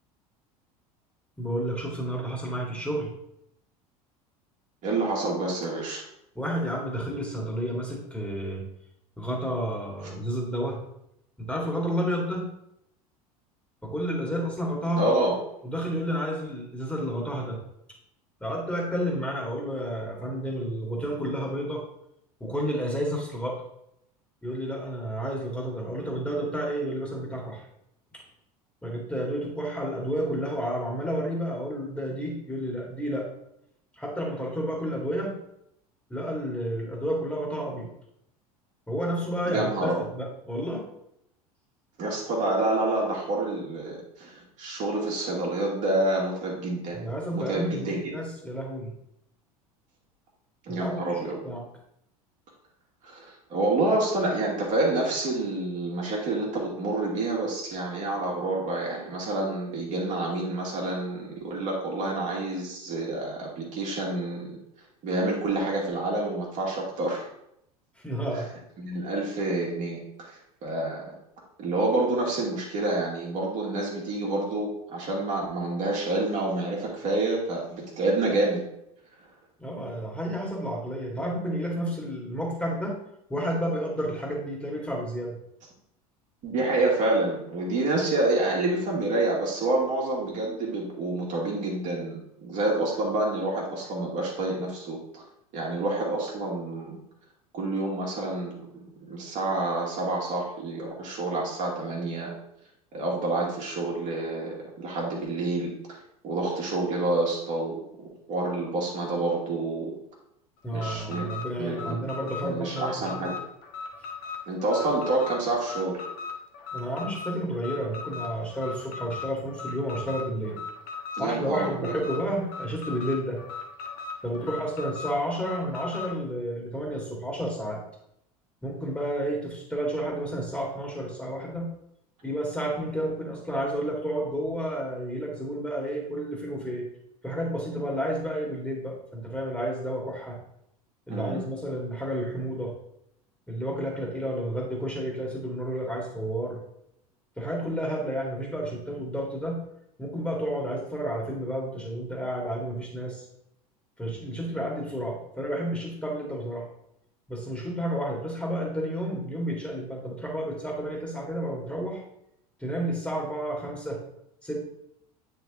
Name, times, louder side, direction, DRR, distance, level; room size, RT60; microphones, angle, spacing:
voice 1, 1.4-3.1 6.4-8.6 9.2-10.8 11.4-12.5 13.8-15.1 15.6-17.6 18.4-21.8 22.4-23.6 24.4-27.7 28.1-28.2 28.8-33.3 34.0-35.4 36.1-37.9 38.9-40.8 46.9-48.9 50.7-51.6 68.0-68.5 79.6-83.0 83.3-85.4 110.6-113.3 116.7-120.6 121.2-123.4 124.2-127.8 128.6-131.7 132.2-136.8 137.2-140.4 141.1-142.7 143.5-146.6 147.4-149.6 150.0-153.3 154.0-156.7 157.3-162.0 162.6-164.0 164.4-164.7, equal, 5° left, -2 dB, 2.0 m, -31 dB
voice 2, 4.8-6.0 15.0-15.4 39.5-40.0 42.0-48.0 50.6-51.4 53.0-64.6 65.0-67.3 68.3-68.4 68.8-71.0 71.6-78.6 86.4-95.2 95.5-97.0 97.5-102.3 102.9-105.7 106.2-110.0 110.7-111.3 111.6-112.0 112.4-113.3 114.5-116.0 121.1-122.1 141.1-141.4, right 2 dB, 40° right, -3 dB, 1.8 m, -28 dB
Alarm, 110.7-126.2, left 5 dB, 55° left, 1.2 m, -38 dB
8.7 x 3.7 x 3.6 m, 0.78 s
figure-of-eight pair, 75°, 19 cm